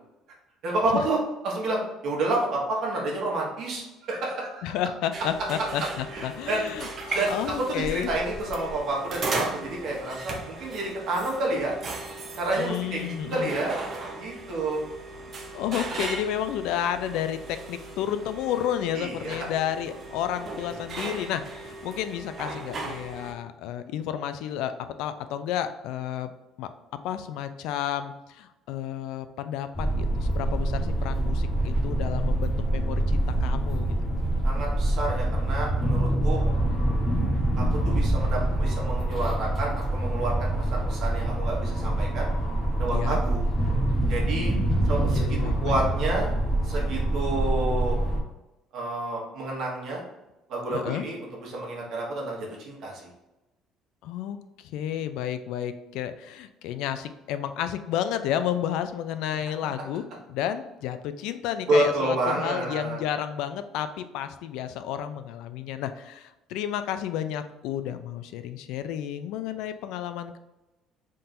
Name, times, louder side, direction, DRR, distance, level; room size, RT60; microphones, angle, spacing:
voice 1, 0.6-1.2 1.4-4.6 6.1-6.6 7.1-7.3 7.7-11.7 12.4-13.8 14.2-14.8 18.9-19.5 34.4-36.4 37.6-42.3 42.8-43.4 44.1-44.5 44.9-46.3 46.6-48.0 48.7-50.0 50.5-53.1 61.7-63.0, right 2 dB, 55° right, -3 dB, 1.3 m, -29 dB
voice 2, 4.6-8.1 12.6-13.5 15.5-24.7 25.0-26.3 26.6-26.7 27.0-33.9 42.9-43.2 44.6-45.8 50.7-51.0 54.0-60.0 60.3-70.4, left 10 dB, 80° left, 10 dB, 0.3 m, -31 dB
sound 1, 5.1-23.3, right 2 dB, 35° right, 0.6 m, -37 dB
sound 2, 29.7-48.2, right 1 dB, 20° left, 1.1 m, -25 dB
3.7 x 2.5 x 4.2 m, 0.99 s
cardioid pair, 145°, 0 cm